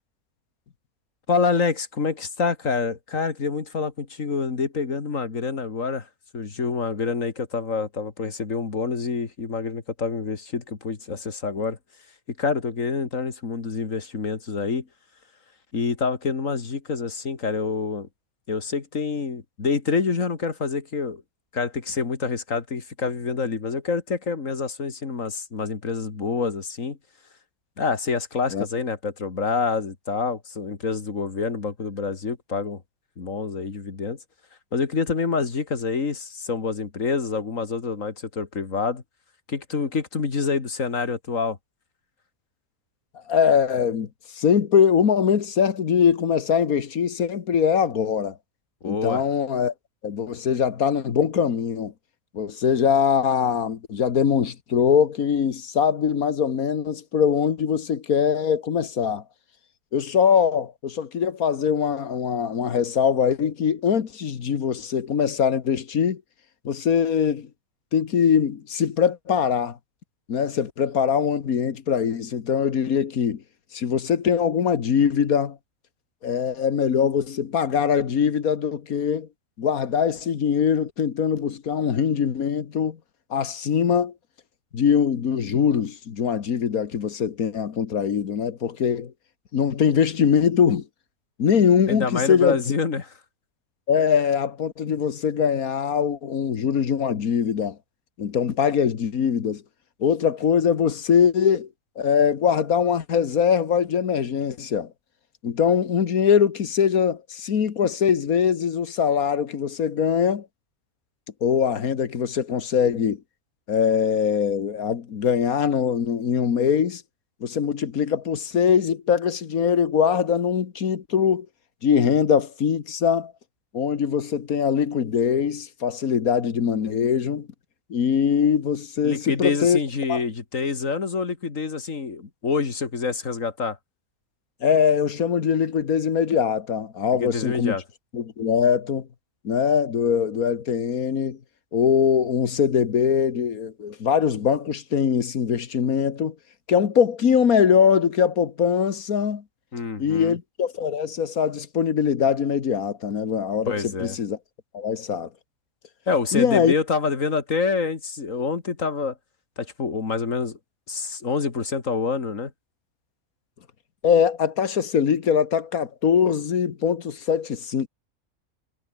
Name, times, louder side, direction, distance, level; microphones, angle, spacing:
voice 1, 1.3-6.1 6.3-11.8 12.4-14.9 15.7-18.1 18.5-21.2 21.5-27.0 27.8-32.8 33.2-34.2 34.7-39.0 39.5-41.6 48.8-49.2 91.9-93.1 129.0-133.8 137.2-137.8 149.7-150.4 153.7-154.2 156.1-159.1 159.6-160.6 160.9-162.5, left 5 dB, 65° left, 2.6 m, -27 dB
voice 2, 43.3-44.1 44.3-48.4 48.8-49.7 50.0-51.9 52.3-59.2 59.9-66.2 66.7-67.5 67.9-69.8 70.3-73.4 73.7-75.6 76.2-79.3 79.6-83.0 83.3-84.1 84.7-89.1 89.5-90.9 91.4-92.6 93.9-97.8 98.2-99.6 100.0-101.7 102.0-104.9 105.4-110.5 111.4-113.2 113.7-117.0 117.4-121.5 121.8-123.3 123.7-127.5 127.9-129.8 130.1-130.2 134.6-137.8 138.1-139.1 139.4-141.4 141.7-146.4 146.7-149.4 150.0-154.4 154.7-155.3 156.3-156.7 164.0-167.9, left 7 dB, 85° left, 1.9 m, -22 dB
omnidirectional pair, 1.5 m